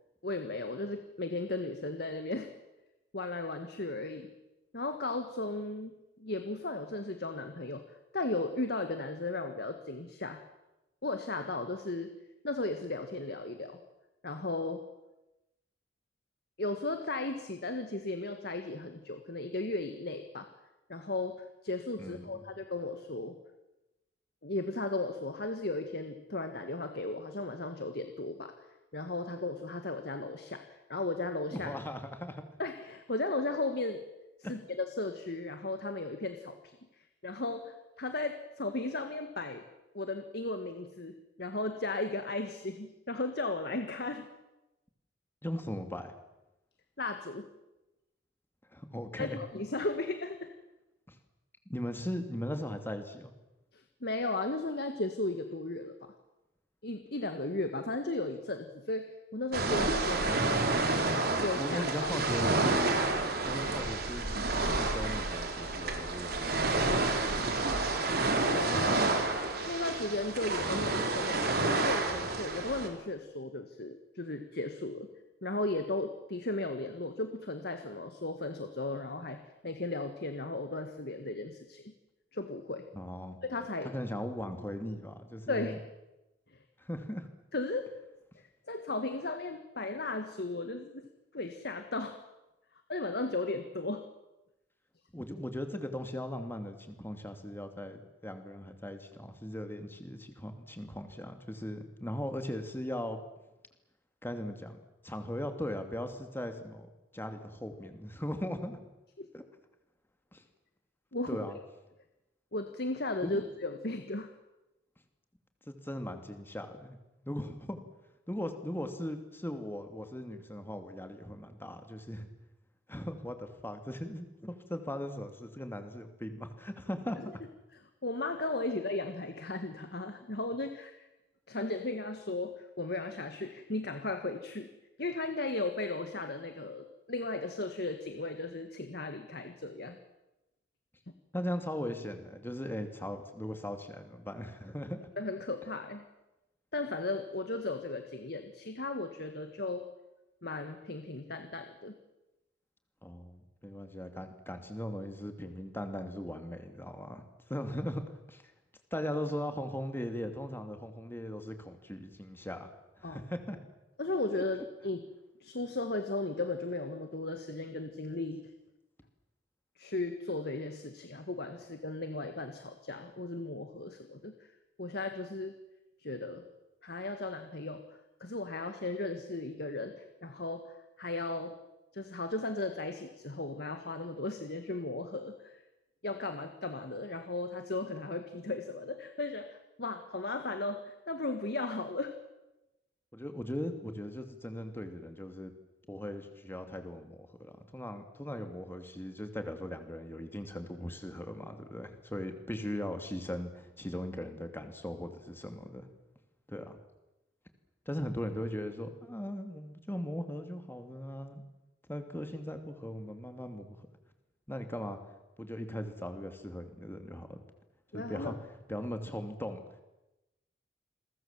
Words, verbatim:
我也没有，我就是每天跟女生在那边玩来玩去而已。然后高中也不算有正式交男朋友，但有遇到一个男生让我比较惊吓，我有吓到，就是那时候也是聊天聊一聊，然后有说在一起，但是其实也没有在一起很久，可能一个月以内吧。然后结束之后，他就跟我说，也不是他跟我说，他就是有一天突然打电话给我，好像晚上九点多吧。然后他跟我说他在我家楼下，然后我家楼下，我家楼下后面是别的社区，然后他们有一片草皮，然后他在草皮上面摆我的英文名字，然后加一个爱心，然后叫我来看。用什么摆？蜡烛。OK。在草皮上面。你们是你们那时候还在一起哦？没有啊，那时候应该结束一个多月了吧。一一两个月吧，反正就有一阵子，所以我那时候就我现在比较好奇的是，我们到底是交女朋友那段时间就也都没有也都会明确说就是就是结束了，然后也都的确没有联络，就不存在什么说分手之后，然后还每天聊天，然后藕断丝连这件事情就不会哦，所以他才他可能想要挽回你吧，就是对。可是，在草坪上面摆蜡烛，我就是被吓到，而且晚上九点多。我觉我觉得这个东西要浪漫的情况下，是要在两个人还在一起，然后是热恋期的情况情况下，就是然后而且是要该怎么讲，场合要对啊，不要是在什么家里的后面。对啊，我惊吓的就只有这个。这真的蛮惊吓的。如果如果如果是是我我是女生的话，我压力也会蛮大的。就是 what the fuck， 这是这发生什么事？这个男的是有病吗？我妈跟我一起在阳台看他，然后我就传简讯跟他说我没有要下去，你赶快回去，因为他应该也有被楼下的那个另外一个社区的警卫就是请他离开这样。那这样超危险的，就是哎，烧如果烧起来怎么办？很可怕哎。但反正我就只有这个经验，其他我觉得就蛮平平淡淡的。哦，没关系啊，感感情这种东西是平平淡淡就是完美，你知道吗？大家都说要轰轰烈烈，通常的轰轰烈烈都是恐惧惊吓。哦，而且我觉得你出社会之后，你根本就没有那么多的时间跟精力。去做这些事情啊，不管是跟另外一半吵架，或是磨合什么的，我现在就是觉得还要交男朋友，可是我还要先认识一个人，然后还要就是好，就算真的在一起之后，我们要花那么多时间去磨合，要干嘛干嘛的，然后他之后可能还会劈腿什么的，会觉得哇好麻烦哦，那不如不要好了。我觉得我觉得我觉得就是真正对的人就是。不会需要太多的磨合啦，通常通常有磨合，其实就是代表说两个人有一定程度不适合嘛，对不对？所以必须要牺牲其中一个人的感受或者是什么的，对啊。但是很多人都会觉得说，啊，我们就磨合就好了啊，他个性再不合，我们慢慢磨合。那你干嘛不就一开始找一个适合你的人就好了？就是不要不要那么冲动。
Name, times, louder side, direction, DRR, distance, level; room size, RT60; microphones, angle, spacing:
voice 1, 0.2-2.5 3.1-4.3 4.7-7.8 8.1-10.4 11.0-12.1 12.4-13.8 14.2-14.8 16.6-20.5 20.9-23.4 24.4-28.5 28.9-31.7 32.6-34.0 34.5-36.8 37.2-39.6 39.9-44.3 47.0-47.5 49.2-50.5 53.7-55.9 56.8-60.4 61.4-62.1 68.4-69.1 69.7-75.1 75.4-81.9 82.3-82.9 83.5-83.9 85.5-85.8 86.5-86.6 87.5-87.9 88.7-91.1 91.3-92.2 92.9-94.0 109.2-109.3 111.1-111.4 112.5-114.3 128.0-131.1 131.5-134.7 135.0-140.0 145.2-146.0 146.7-149.9 150.4-151.9 163.0-163.2 164.0-165.0 165.4-168.5 169.8-174.3 174.8-175.5 176.0-176.4 176.8-177.8 178.2-181.5 181.9-185.6 186.0-192.1 217.9-218.4, left 2 dB, 60° left, 7 dB, 1.7 m, -36 dB
voice 2, 22.0-22.4 31.5-32.4 34.4-34.5 45.4-46.1 48.7-49.4 51.1-51.2 51.7-53.3 59.7-59.8 60.3-60.7 61.6-63.0 63.4-67.5 82.9-83.4 83.8-85.8 86.8-87.3 95.1-103.2 104.2-104.8 105.0-108.8 109.3-109.4 110.3-110.4 111.3-111.6 113.2-113.4 115.7-117.0 117.2-117.8 118.3-122.3 122.9-127.4 141.3-145.0 153.0-158.4 158.9-162.7 163.0-163.6 193.1-195.5 195.9-205.9 206.5-206.8 207.9-211.4 211.9-213.8 214.5-215.0 215.4-217.4 217.9-218.3 218.7-219.6, equal, 15° left, 6 dB, 2.7 m, -39 dB
sound 1, 59.5-72.9, right 2 dB, 60° right, 4.2 m, -30 dB
29.0 x 22.0 x 7.5 m, 0.97 s
head